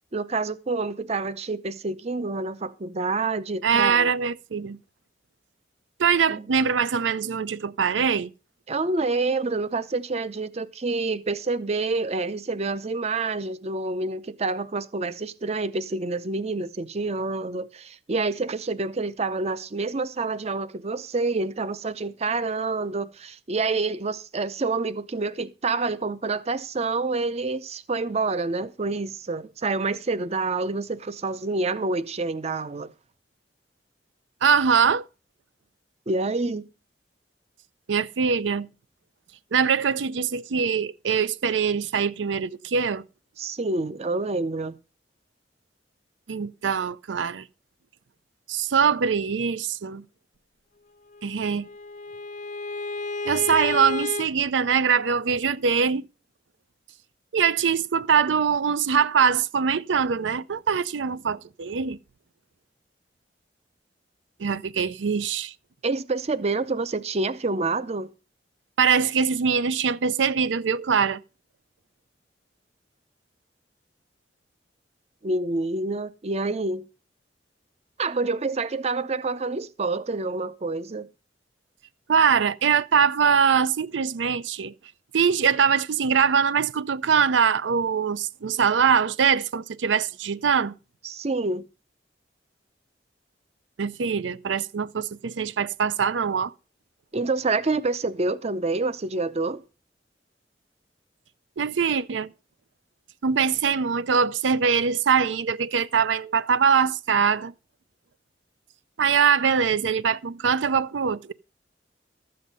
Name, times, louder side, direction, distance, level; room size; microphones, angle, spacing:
voice 1, 0.1-4.1 6.3-6.5 8.7-32.9 36.1-36.6 43.4-44.7 65.8-68.1 75.2-76.9 78.0-81.1 91.0-91.6 97.1-99.6, right 3 dB, 35° right, 0.6 m, -27 dB
voice 2, 3.6-4.8 6.0-8.3 34.4-35.0 37.9-38.7 39.5-43.0 46.3-47.4 48.5-50.0 51.2-51.7 53.2-56.1 57.3-62.0 64.4-65.5 68.8-71.2 82.1-84.7 85.1-90.7 93.8-96.5 101.6-102.3 103.2-107.5 109.0-111.3, right 6 dB, 85° right, 0.5 m, -23 dB
Bowed string instrument, 51.1-54.3, left 3 dB, 45° left, 0.6 m, -32 dB
13.0 x 7.7 x 5.4 m
head